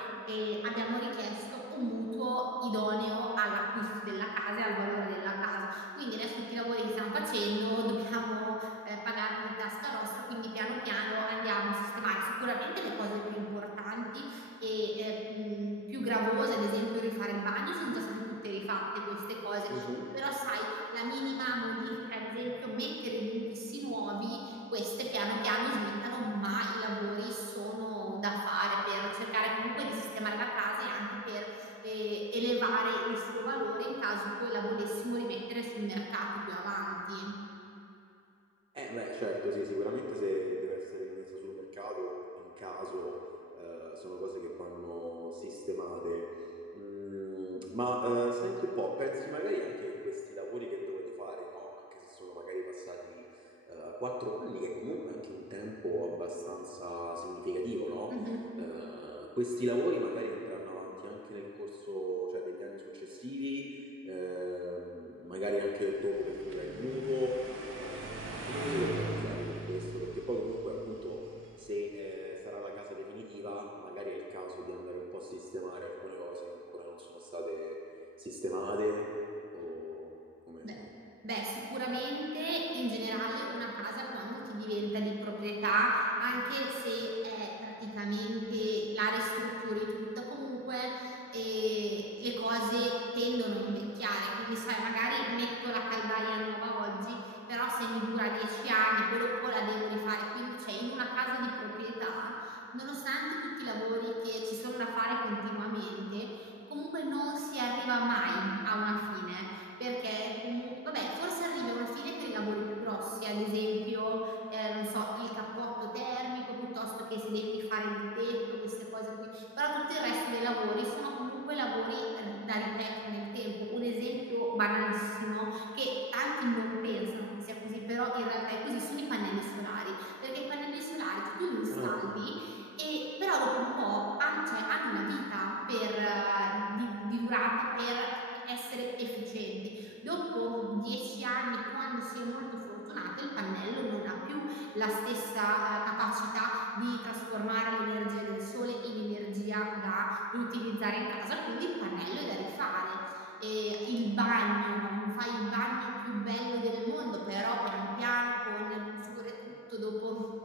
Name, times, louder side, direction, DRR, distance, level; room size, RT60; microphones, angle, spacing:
voice 1, 0.0-19.8 20.1-31.5 31.8-37.4 58.1-58.4 80.6-80.7 81.2-138.2 138.5-153.0 153.4-160.3, right 1 dB, 55° right, -1 dB, 1.2 m, -34 dB
voice 2, 19.7-20.1 38.7-43.1 43.5-46.2 46.7-53.2 53.7-58.1 58.6-63.6 64.0-67.3 67.7-71.2 71.6-77.7 78.2-79.1 79.5-80.1 80.5-80.9 131.7-132.0, equal, 25° right, -1 dB, 0.6 m, -37 dB
sound 1, 66.0-72.1, right 2 dB, 80° right, 1.1 m, -42 dB
9.4 x 4.1 x 7.2 m, 2.7 s
head